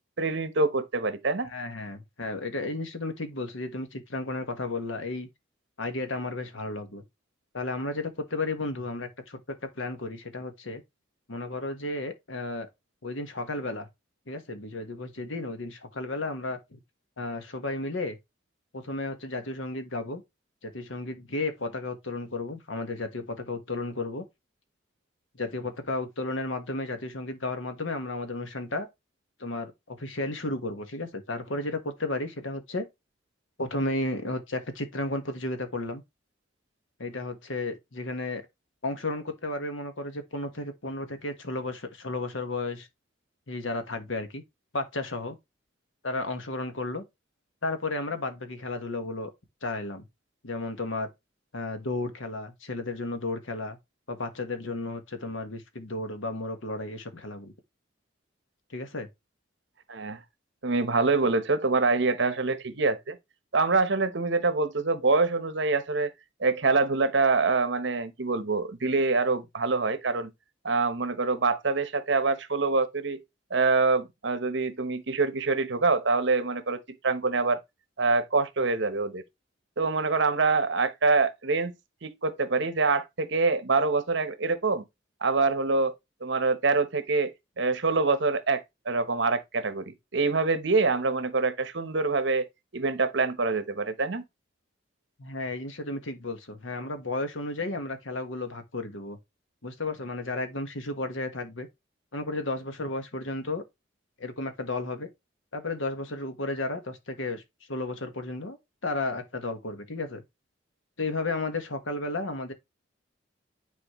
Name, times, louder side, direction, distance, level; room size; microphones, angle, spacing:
voice 1, 0.2-1.5 59.9-60.2 60.6-63.2 63.5-66.1 66.4-70.3 70.6-73.2 73.5-77.6 78.0-79.2 79.8-81.7 82.0-84.8 85.2-85.9 86.2-92.5 92.7-94.2, right 3 dB, 65° right, 1.0 m, -25 dB
voice 2, 1.4-5.3 5.8-7.0 7.5-10.8 11.3-12.7 13.0-13.9 14.3-16.8 17.2-18.2 18.7-20.2 20.6-24.2 25.3-28.9 29.4-32.9 33.6-36.0 37.0-38.4 38.8-42.9 43.5-44.4 44.7-45.4 46.0-47.0 47.6-49.3 49.6-50.1 50.4-51.1 51.5-53.8 54.1-57.5 58.7-59.1 95.2-99.2 99.6-101.7 102.1-103.6 104.2-105.1 105.5-107.4 107.7-108.6 108.8-110.2 111.0-112.5, left 2 dB, 80° left, 1.5 m, -33 dB
9.6 x 4.2 x 3.1 m
head